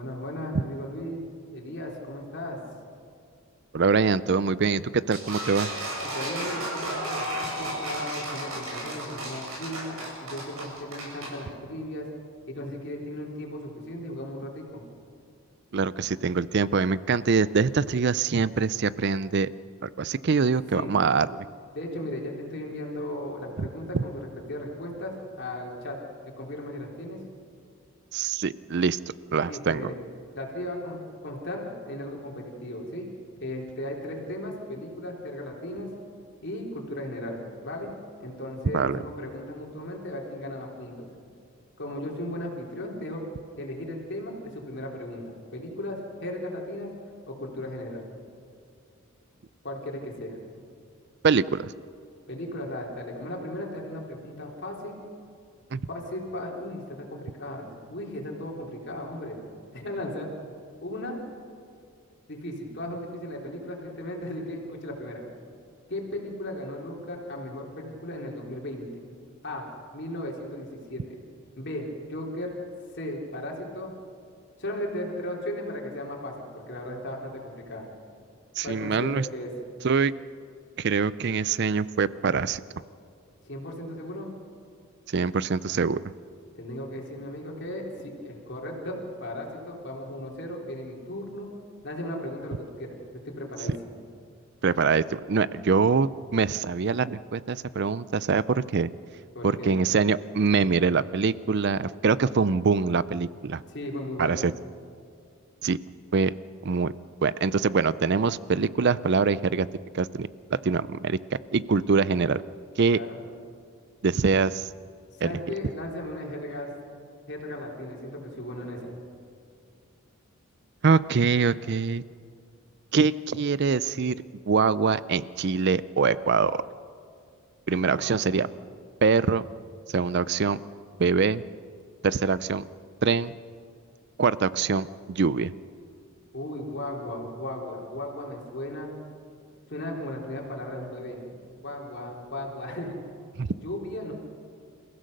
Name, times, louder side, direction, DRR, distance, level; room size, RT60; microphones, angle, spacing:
voice 1, 0.0-2.6 6.0-12.1 12.5-14.8 20.7-20.9 21.7-26.0 26.2-27.2 29.5-30.0 30.3-33.2 33.4-35.9 36.4-37.9 38.2-41.1 41.8-43.2 43.6-46.9 47.3-48.1 49.6-50.4 52.3-55.0 55.9-59.4 59.7-60.3 60.8-61.2 62.3-65.2 65.9-69.0 69.4-69.7 69.9-71.2 71.6-72.5 72.9-73.9 74.6-77.9 78.6-79.5 83.5-84.3 86.6-91.5 91.8-93.0 93.2-94.0 99.4-99.8 103.7-104.5 112.9-113.2 115.2-116.7 117.3-119.0 120.8-120.9 127.9-128.4 136.3-138.9 139.7-141.2 141.6-143.0 143.6-144.1, left 1 dB, 55° left, -1 dB, 3.5 m, -36 dB
voice 2, 3.7-5.7 15.7-19.5 19.8-21.4 23.6-23.7 23.9-24.0 28.1-29.0 29.3-29.9 38.7-39.0 51.2-51.7 55.7-55.8 78.6-79.3 79.8-80.1 80.8-82.6 85.1-86.0 94.6-98.9 99.4-103.6 104.2-104.5 105.6-105.8 106.1-106.3 106.6-106.9 107.2-109.7 109.9-111.2 111.5-112.4 112.8-113.0 114.0-114.7 115.2-115.5 120.8-122.0 122.9-124.2 124.5-126.6 127.7-128.5 129.0-129.4 129.9-130.6 131.0-131.4 132.0-132.7 133.0-133.3 134.2-135.5 143.4-143.5, right 5 dB, 50° right, 18 dB, 0.5 m, -24 dB
sound 1, 5.1-11.3, right 1 dB, 75° right, 7.1 m, -33 dB
28.5 x 15.5 x 6.7 m, 2.3 s
head